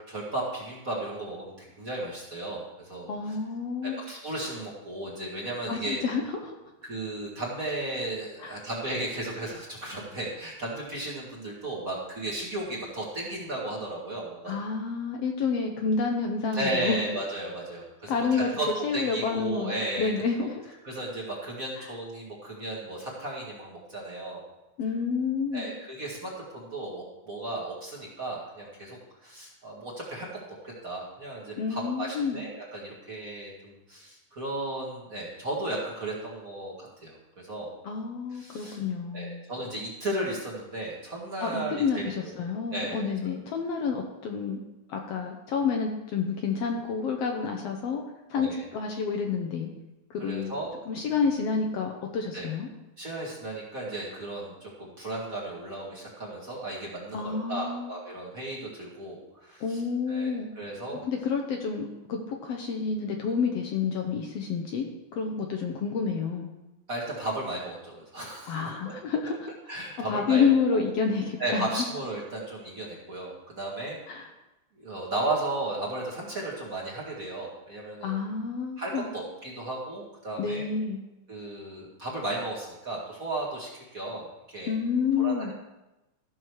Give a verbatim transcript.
절밥, 비빔밥 이런 거 먹으면 굉장히 맛있어요. 그래서 예 막 어. 두 그릇씩 먹고 인제 왜냐면 아 이게 진짜요? 그 담배 아 담배 얘기 계속해서 좀 그런데 담배 피우시는 분들도 막 그게 식욕이 막 더 땡긴다고 하더라고요 뭔가. 아 일종의 금단 현상으로 네 맞아요, 맞아요. 그래서 뭐 다른 단 것을 것도 채우려고 하는 땡기고 거 예. 네네. 그래서 인제 막 금연초니 뭐 금연 뭐 사탕이니 막 먹잖아요. 음. 예 그게 스마트폰도 뭐 뭐가 없으니까 그냥 계속 '아 뭐 어차피 할 것도 없겠다. 그냥 인제 밥 음. 맛있네?' 약간 이렇게 좀 그런 네 저도 약간 그랬던 것 같아요. 그래서 아 네 그렇군요. 저는 이제 이틀을 있었는데 아 첫날이 이틀이나 제일 계셨어요? 어 네. 네네. 첫날은 어 좀 아까 처음에는 좀 괜찮고 홀가분하셔서 네. 산책도 하시고 이랬는데 그 그래서 쪼끔 시간이 지나니까 네. 어떠셨어요? 시간이 지나니까 이제 그런 쪼끔 불안감이 올라오기 시작하면서 '아 이게 맞는 걸까?' 아. 막 이런 회의도 들고 네 어. 어 그래서 근데 그럴 때 좀 극복하시는 데 도움이 되신 점이 있으신지 그런 것도 좀 궁금해요. 아 일단 밥을 많이 먹었죠 그래서. 아. 어 밥을 밥의 많이 힘으로 먹고 네 이겨내겠다. 밥심으로 일단 좀 이겨냈고요. 그다음에 어 나와서 아무래도 산책을 좀 많이 하게 돼요. 왜냐면은 할 아. 것도 없기도 하고 그다음에 네. 그 밥을 많이 먹었으니까 또 소화도 시킬 겸 이렇게 돌아다니 음.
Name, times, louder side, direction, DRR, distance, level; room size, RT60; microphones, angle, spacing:
voice 1, 0.1-3.4 3.8-6.0 6.8-14.6 16.5-18.7 18.9-20.1 20.8-24.4 25.5-30.3 30.6-37.7 38.3-38.8 39.1-42.1 42.7-43.1 48.3-48.6 50.2-50.8 52.3-52.5 53.0-59.8 60.1-61.0 66.9-68.9 69.7-70.8 71.4-74.0 74.8-78.1 78.8-80.7 81.3-84.7 85.2-85.5, right 2 dB, 35° right, -4 dB, 1.8 m, -35 dB
voice 2, 3.1-4.0 5.7-6.5 8.4-8.6 14.5-17.0 18.1-18.5 18.8-20.5 21.8-21.9 24.8-25.7 31.6-32.4 37.8-39.4 41.4-44.6 44.9-48.0 48.3-49.7 50.1-50.5 50.9-52.7 57.1-57.9 59.6-60.5 60.9-64.9 65.1-66.5 68.5-69.5 70.0-71.8 74.1-74.3 78.0-79.1 80.4-81.0 84.7-85.5, left 5 dB, 70° left, 2 dB, 1.7 m, -29 dB
14.0 x 6.2 x 4.7 m, 0.99 s
omnidirectional pair, 3.4 m